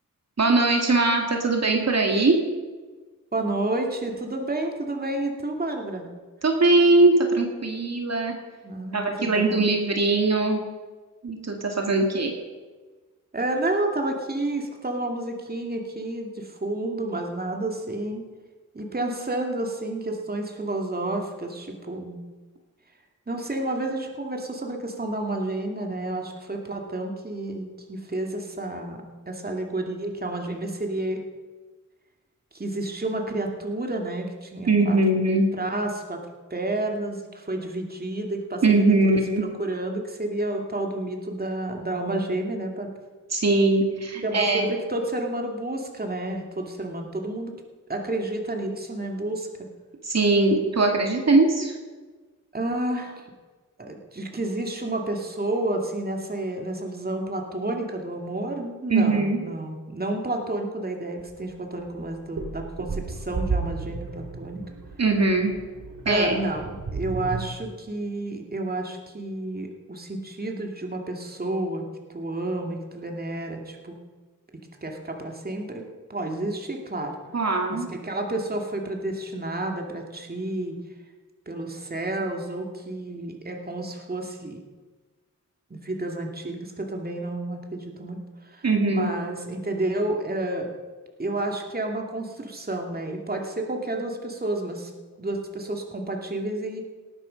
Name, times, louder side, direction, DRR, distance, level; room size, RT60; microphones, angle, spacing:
voice 1, 0.4-2.4 6.4-8.3 8.9-10.6 11.2-12.3 34.7-35.5 38.6-39.5 43.3-44.7 50.0-51.8 58.9-59.4 65.0-65.5 66.1-66.4 77.3-77.9 88.6-89.1, right 2 dB, 50° right, 2 dB, 2.4 m, -21 dB
voice 2, 3.3-6.1 8.6-9.6 13.3-18.2 18.7-22.2 23.3-31.2 32.5-35.0 35.5-36.2 36.5-42.9 44.2-47.5 47.9-49.5 52.5-53.3 53.8-64.6 66.0-71.8 72.1-74.0 74.8-75.8 76.1-77.2 77.7-80.8 81.5-84.6 85.7-88.7 88.9-90.7 91.2-94.9 95.2-96.8, right 2 dB, 30° right, 2 dB, 2.5 m, -30 dB
sound 1, 61.2-61.3 61.9-67.5, right 4 dB, 65° right, 2.4 m, -33 dB
19.0 x 12.5 x 5.3 m, 1.3 s
wide cardioid pair, 90°, 33 cm